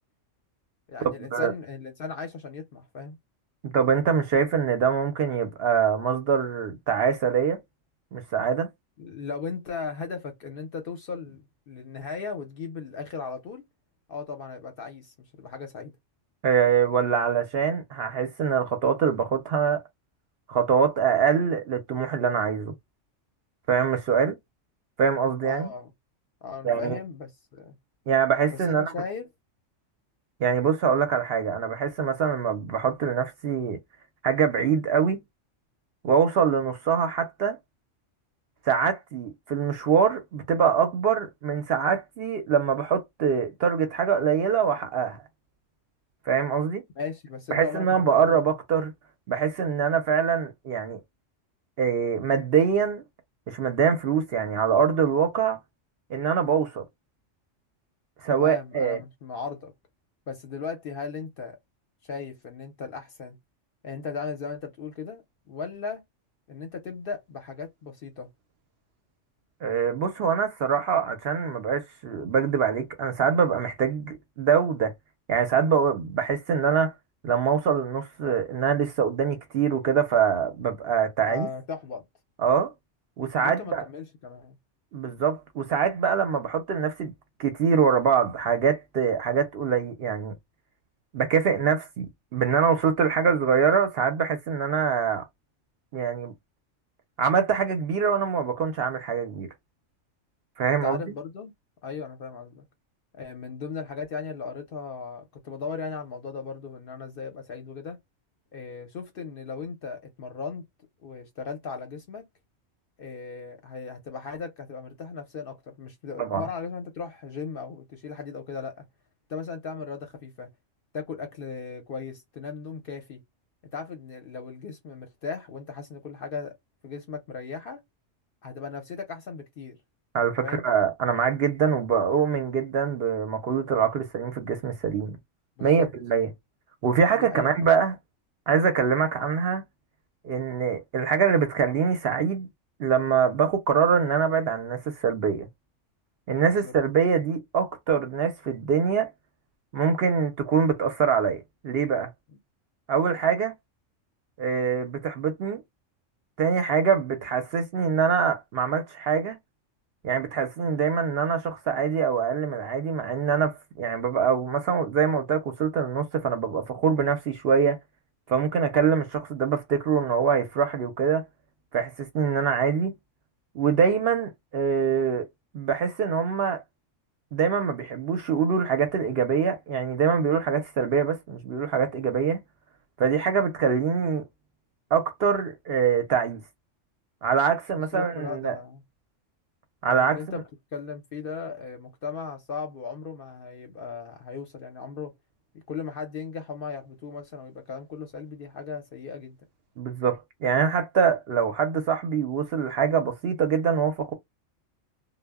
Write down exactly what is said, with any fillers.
يعني طب الانسان الانسان عايش عشان يطمح، فاهم؟ طب انت مش شايف ان ده ممكن يبقى مصدر تعاسة ليا مش سعادة؟ لو انت هدفك ان انت توصل للنهاية وتجيب الاخر على طول، اه طبعا هيبقى تعيس، مش هتبقى حاجة سعيدة. اه، ولا علشان هحس ان الخطوات اللي باخدها خطوات اقل للطموح اللي انا عايزه؟ فاهم السؤال؟ فاهم قصدي يعني؟ اه اه انا يعني فاهم، بس يعني بحس بس ان انا انا شايف. يعني بص هقولك على حاجة. انا بحس مثلا لما بحط لنفسي حاجة بعيد قوي واوصل لنصها حتى، سعادتي في المشوار بتبقى اكبر من سعادتي لما بحط تارجت حاجة قليلة واحققها. فاهم قصدي؟ ماشي، بس انت بحس ان انا ممكن بقرب برضو. اكتر. بحس ان انا فعلا يعني إيه، ماديا، مش ماديا فلوس، يعني على ارض الواقع ان انا بوصل سواء تمام، انا آه، مش معارضك، بس دلوقتي هل انت شايف ان انت الاحسن ان انت تعمل زي ما انت بتقول كده، ولا ان انت تبدأ بحاجات بسيطة؟ آه، بص هو انا الصراحه عشان ما بقاش بكدب عليك، انا ساعات ببقى محتاج ده وده. يعني ساعات ببقى بحس ان انا لما اوصل للنص ان انا لسه قدامي كتير وكده فببقى تعيس. فتحبط. اه. وساعات ممكن ما بقى تكملش كمان. بالظبط. وساعات بقى لما بحط لنفسي كتير ورا بعض حاجات حاجات قليل يعني، بكافئ نفسي بان انا وصلت لحاجه صغيره، ساعات بحس ان انا يعني عملت حاجه كبيره وانا ما بكونش عامل حاجه كبيره. انت فاهم عارف قصدي؟ برضو. ايوه انا فاهم قصدك. آه، من ضمن الحاجات يعني اللي قريتها، كنت بدور يعني على الموضوع ده برضو، ان انا ازاي ابقى سعيد وكده. آه، شفت ان لو انت اتمرنت واشتغلت على جسمك، آه، هي- هتبقى حياتك هتبقى مرتاح نفسيا اكتر. مش بتبقى تتمرن طبعا. على جسمك انت تروح جيم او تشيل حديد او كده، لا. انت مثلا تعمل رياضة خفيفة، تاكل اكل كويس، تنام نوم كافي. انت عارف ان لو الجسم مرتاح وانت حاسس ان كل حاجة في جسمك مريحة، هتبقى نفسيتك احسن بكتير. على فكرة فاهم؟ أنا معاك جدا وبؤمن جدا بمقولة العقل السليم في الجسم السليم. مية في بالظبط. المية. وفي حاجة دي كمان حقيقة. بقى عايز أكلمك عنها، إن الحاجة اللي بتخليني سعيد لما باخد قرار إن أنا أبعد عن الناس السلبية. الناس بالظبط. السلبية دي أكتر ناس في الدنيا ممكن تكون بتأثر عليا. ليه بقى؟ أول حاجة آه، بتحبطني. تاني حاجة بتحسسني إن أنا ما عملتش حاجة. يعني بتحسسني دايما ان انا شخص عادي او اقل من العادي، مع ان انا في يعني ببقى أو مثلا زي ما قلت لك وصلت للنص، فانا ببقى فخور بنفسي شويه. فممكن اكلم الشخص ده بفتكره ان هو هيفرح لي وكده، فيحسسني ان انا عادي. ودايما أه بحس ان هما دايما ما بيحبوش يقولوا الحاجات الايجابيه، يعني دايما بيقولوا الحاجات السلبيه بس مش بيقولوا حاجات ايجابيه. فدي حاجه بتخليني اكتر أه تعيس. على عكس بالظبط. لا مثلا ده على اللي عكس انت بتتكلم فيه ده، آه، مجتمع صعب وعمره ما هيبقى هيوصل، يعني عمره. كل ما حد ينجح هما يحبطوه مثلا ويبقى كلام كله سلبي، دي حاجة سيئة جدا. بالظبط. يعني أنا حتى لو حد صاحبي وصل لحاجة بسيطة جدا وهو فخور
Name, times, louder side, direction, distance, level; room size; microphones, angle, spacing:
voice 1, 0.9-3.2 9.0-11.4 11.7-13.6 14.1-15.9 25.4-25.9 26.4-27.8 28.5-29.3 47.0-48.5 58.3-59.7 60.3-61.6 62.0-63.4 63.8-65.2 65.5-66.0 66.5-68.3 81.2-82.0 83.4-84.6 100.8-101.5 101.8-102.6 103.1-108.0 108.5-110.7 111.0-112.3 113.0-118.8 119.3-120.5 120.9-123.2 123.7-126.5 126.8-127.8 128.4-129.8 130.4-130.6 135.6-135.9 137.1-137.7 146.4-146.7 187.9-188.8 189.9-190.4 190.7-195.1 195.7-199.4, left 5 dB, 60° left, 0.7 m, -37 dB
voice 2, 3.6-7.6 8.1-8.7 16.4-19.8 20.5-22.7 23.7-24.3 25.0-25.7 26.6-27.0 28.1-28.9 30.4-33.8 34.2-35.2 36.0-37.6 38.7-45.2 46.3-46.8 47.5-48.9 49.3-51.0 51.8-53.0 53.5-55.6 56.1-56.9 58.2-59.0 69.6-74.9 75.3-76.9 77.2-81.5 82.4-82.7 83.2-83.8 84.9-87.1 87.4-90.3 91.1-95.3 95.9-96.3 97.2-99.5 100.6-101.0 116.2-116.4 130.1-135.2 135.6-136.3 136.8-138.0 138.5-139.6 140.2-142.5 142.8-145.5 146.3-149.1 149.7-152.1 152.9-153.5 154.4-155.6 156.4-159.4 160.0-167.8 168.3-171.3 171.7-172.9 173.5-175.2 175.5-176.6 177.3-182.4 183.0-184.2 184.9-186.4 187.2-188.6 189.8-190.2 199.8-204.1, right 7 dB, 65° right, 0.7 m, -24 dB
2.0 x 2.0 x 3.4 m
omnidirectional pair, 1.3 m